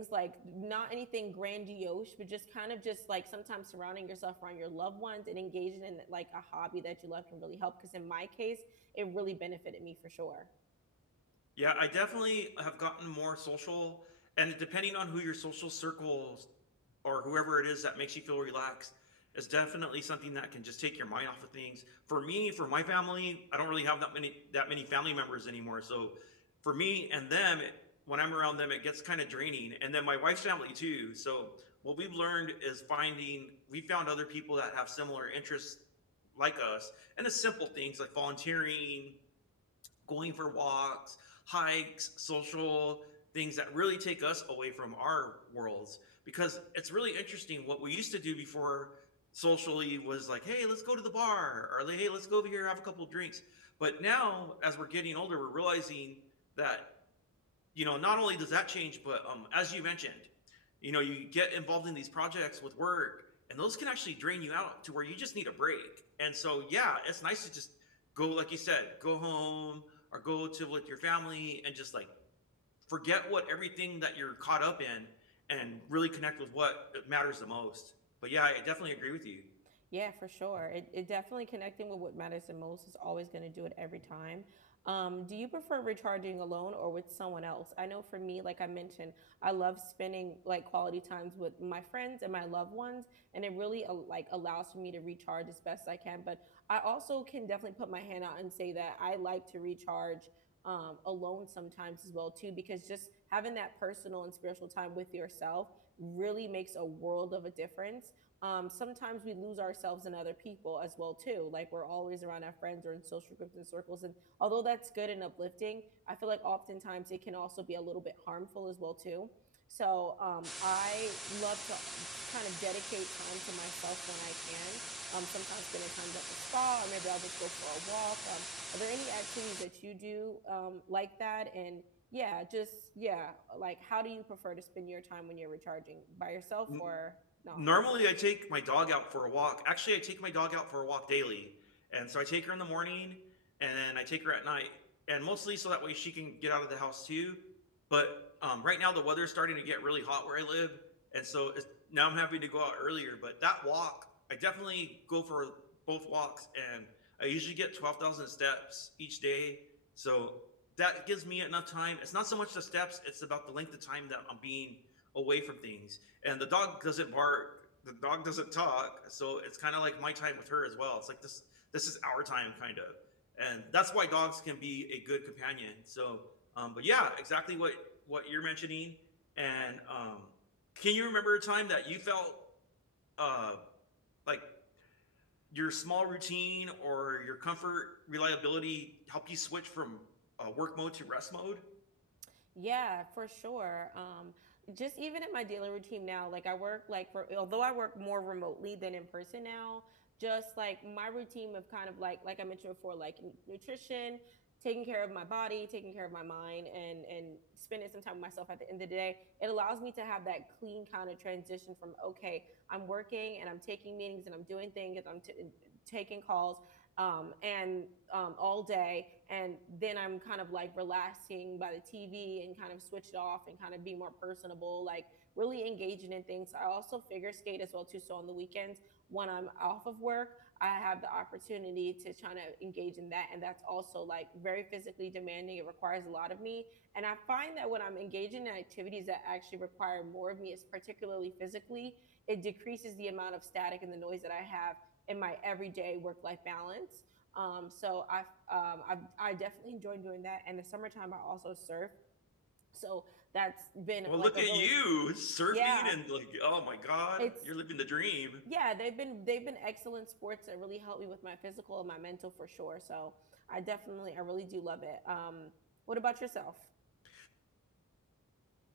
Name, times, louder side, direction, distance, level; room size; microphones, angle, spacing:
voice 1, 0.0-8.6 8.9-10.5 79.9-93.1 93.3-96.4 96.7-100.3 100.6-105.7 106.0-108.0 108.4-114.1 114.4-119.3 119.7-124.8 125.1-126.2 126.5-128.5 128.7-131.8 132.1-137.1 137.4-137.7 192.6-199.8 200.2-204.2 204.6-207.4 207.7-212.4 212.7-215.5 215.9-225.0 225.4-228.8 229.1-236.6 236.9-241.9 242.3-244.8 245.1-246.9 247.3-251.9 252.7-254.7 255.5-256.0 257.2-257.3 258.5-263.2 263.5-265.5 265.9-266.6, right 6 dB, 35° right, 0.5 m, -40 dB
voice 2, 11.6-14.0 14.4-16.4 17.0-18.9 19.3-21.8 22.1-26.1 26.6-27.7 28.1-31.5 31.8-35.7 36.4-36.9 37.2-39.1 40.1-43.0 43.3-46.0 46.3-48.9 49.3-53.4 53.8-56.2 56.6-56.8 57.8-60.2 60.8-63.1 63.5-65.9 66.2-67.7 68.2-69.8 70.1-72.1 72.9-75.1 75.5-77.8 78.2-79.4 136.7-136.8 137.5-141.5 141.9-143.2 143.6-144.7 145.1-147.4 147.9-150.8 151.1-154.0 154.3-155.5 155.9-156.9 157.2-159.6 160.0-160.3 160.8-164.7 165.1-166.0 166.2-167.5 167.8-171.4 171.7-173.0 173.3-176.2 176.6-177.8 178.1-178.9 179.4-180.3 180.8-182.4 183.2-183.6 184.3-184.5 185.5-190.0 190.4-191.6 254.1-258.4 267.1-267.3, left 3 dB, 65° left, 1.2 m, -35 dB
sound 1, 120.4-129.7, right 1 dB, ahead, 0.8 m, -44 dB
22.0 x 13.0 x 2.9 m
head